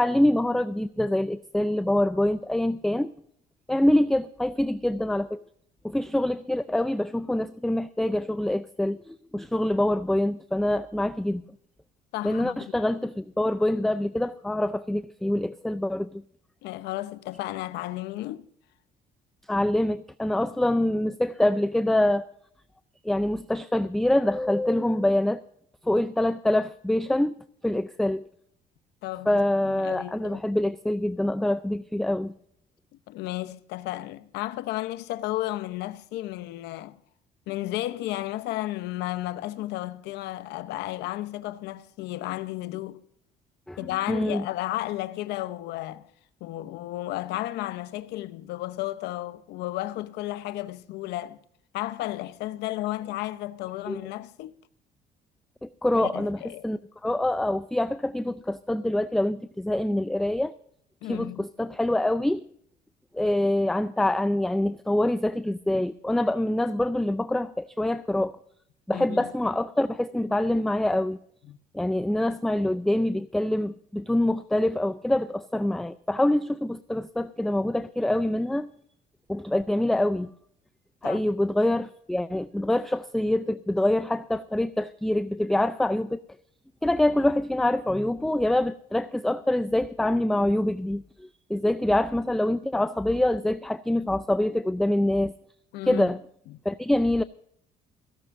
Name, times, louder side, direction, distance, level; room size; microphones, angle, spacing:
voice 1, 0.0-3.1 3.7-5.4 5.8-11.4 12.2-16.2 19.5-22.3 23.0-25.4 25.8-27.4 27.6-28.2 29.3-32.3 43.7-43.8 44.1-44.4 53.9-54.0 55.6-56.4 56.6-60.5 61.0-62.4 63.1-68.3 68.9-71.2 71.7-78.7 79.3-80.3 81.0-86.2 86.8-95.3 95.9-96.2 96.7-97.2, left 1 dB, ahead, 0.4 m, -25 dB
voice 2, 12.1-12.7 16.6-18.4 29.0-29.4 29.7-30.4 33.1-37.0 37.5-43.0 43.8-46.0 46.4-51.4 51.7-54.5 55.9-56.7 61.0-61.5 68.9-69.3 71.5-71.6 81.0-81.2 95.7-96.1, left 16 dB, 85° left, 0.8 m, -33 dB
17.5 x 16.0 x 2.6 m
cardioid pair, 110°, 17 cm